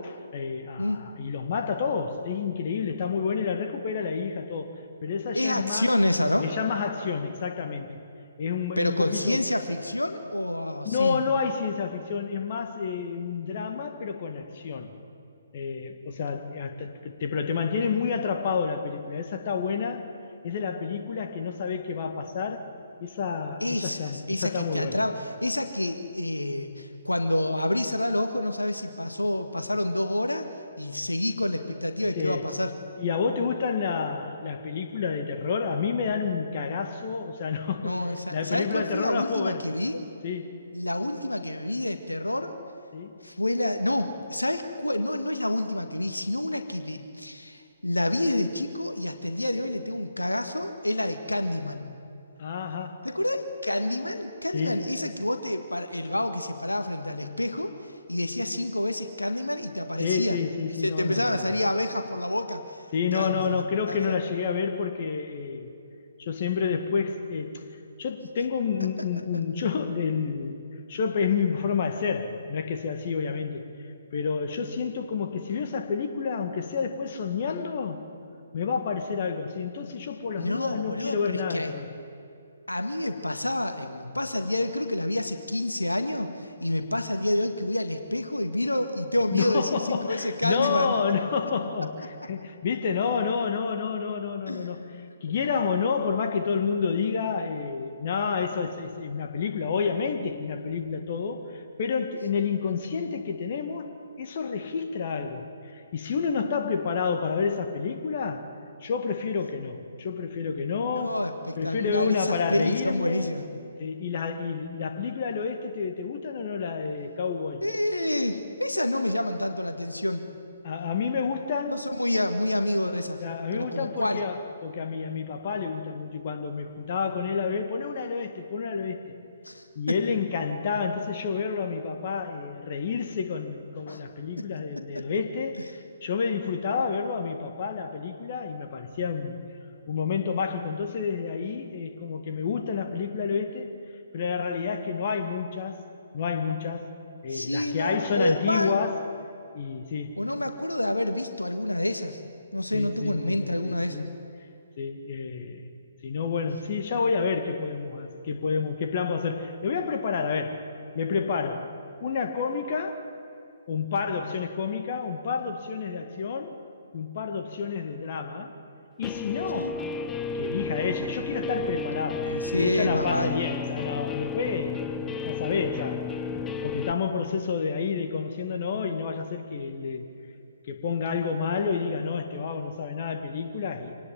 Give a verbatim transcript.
eh, a y los mata a todos. Es increíble, está muy bueno y la recupera la hija, todo. Pero esa Es ya es más, acción esa, es ya ¿no? más acción, exactamente. Es un, un ¿Pero con poquito. ciencia ficción o No, no hay sin... ciencia ficción, es más eh, un drama, pero con acción. Eh, o sea, hasta te, pero te mantiene muy atrapado la película. Esa está buena, es de las películas que no sabe qué va a pasar. Esa, esa, está, Esa, esa esa está es muy buena. genial. Esa que eh, cuando abrís y cerrás los ojos no sabés si pasó, pasaron dos horas y seguís con la expectativa de qué va a Sí. pasar. ¿Y a vos te gustan la- las películas de terror? A mí me dan un cagazo, o sea, no, No, sa- la ¿sabés película de cuál fue terror no la la puedo última ver. que vi? Sí, La última que me vi de terror sí. fue la... No, ¿sabes cuál? No, no es la última que vi, sino una que le- la vi desde chico y hasta el día de hoy le tengo un cagazo, es la de Candyman. Ajá, ¿Te acuerdas de Candyman? Candyman, sí, esa que vos te, para el vago que se paraba frente al espejo y decía cinco veces Candyman y te sí, aparecía, sí, sí, sí, se te no, me empezaban a acuerdo. salir abejas por la boca. Sí, no, no, no, creo que no la llegué a ver porque eh, yo siempre después, eh, yo tengo un, un- un- yo, del, yo es mi forma de ser, no es que sea así, obviamente, pero yo siento como que si veo esas películas, aunque sea después soñando, me va a aparecer algo así. Entonces yo por las dudas no No, quiero ver ¿sabés nada de terror. qué? A mí me pasaba, me pasa el día de hoy, creo que lo vi hace quince años, y me pasa el día de hoy, me voy al espejo y miro y tengo miedo de decir cinco No, veces Candyman. no, no. ¿Viste? No, no, no, no, no, no, no, no, no. Quiéramos o no, por más que todo el mundo diga, eh, no, eso es, es una película, obviamente que es una película todo, pero en, en el inconsciente que tenemos, eso registra algo. Y si uno no está preparado para ver esas películas, yo prefiero que no. Yo prefiero que no, No, la, prefiero ver la una para experiencia fue reírme. horrible. Sí, ¿y la, y la película del oeste te, te gustan o no la de Cowboy? Eh, esas no me llaman tanto la atención. A, a mí me No gustan, soy muy, muy amigo de esas a, a mí me gustan porque, a, actuales. porque a, mi, a mi papá le gustan mucho. Y cuando me juntaba con él a ver, poné una al oeste, poné una al oeste. Y él le encantaba. Entonces yo verlo a mi papá eh, reírse con, con las películas del, del oeste, yo me disfrutaba verlo a mi papá la película y me parecía un, un momento mágico. Entonces desde ahí es como que me gustan las películas del oeste, pero la realidad es que no hay muchas, no hay muchas. Eh, las que hay Sí, son o antiguas capaz, y o sí. no me acuerdo de haber visto alguna de esas. No sé, Sí, no tengo sí, en sí, mente sí, alguna de sí. esas. Sí, eh, si no, bueno, sí, ya voy a ver qué podemos hacer, qué podemos, qué plan puedo hacer. Me voy a preparar, a ver, me preparo una cómica, un par de opciones cómicas, un par de opciones de acción y un par de opciones de drama. Y si no, que elija ella. Yo quiero estar preparado. Que ella la pase bien. O sea, no, después, ya sabés, ya, porque estamos en proceso de ahí, de conociéndonos, y no vaya a ser que, le- que ponga algo malo y diga, no, este vago no sabe nada de películas, y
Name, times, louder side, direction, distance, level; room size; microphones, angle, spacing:
voice 1, 0.0-6.0 6.4-8.0 8.4-9.4 10.8-14.9 15.5-20.1 20.4-22.7 23.0-25.0 32.2-32.5 33.0-38.0 38.3-39.7 40.2-40.6 42.9-43.2 52.4-53.1 54.5-54.9 60.0-61.5 62.9-65.7 66.2-67.6 68.0-70.6 70.9-73.6 74.1-78.0 78.5-81.9 89.3-91.9 92.3-94.9 95.2-108.5 108.8-111.3 111.6-113.4 113.8-117.7 120.6-121.8 123.2-129.1 129.8-139.4 139.9-143.8 144.1-145.9 146.1-146.9 147.2-149.1 149.5-150.2 152.7-154.1 154.8-155.7 156.0-160.6 160.9-163.1 163.7-166.6 166.9-168.6 169.0-169.8 170.3-174.9 175.2-176.1 176.6-180.1 180.7-183.9, left 5 dB, 45° left, 2.1 m, -29 dB
voice 2, 5.3-6.5 7.1-7.3 8.8-11.2 23.6-30.5 30.8-32.7 37.8-40.0 40.7-42.5 43.2-51.8 53.0-60.4 60.8-62.8 63.1-63.6 63.9-64.2 80.4-81.7 82.7-91.0 94.5-94.8 110.9-113.4 117.6-120.2 121.7-123.2 123.5-124.2 129.4-130.0 133.9-134.0 134.4-134.5 147.3-148.8 150.2-152.2 152.5-154.1 169.5-169.7 172.2-173.4, left 1 dB, 85° left, 1.7 m, -28 dB
Guitar, 169.0-176.9, left 4 dB, 15° left, 0.9 m, -32 dB
26.0 x 19.0 x 9.3 m
figure-of-eight pair, 130°, 0 cm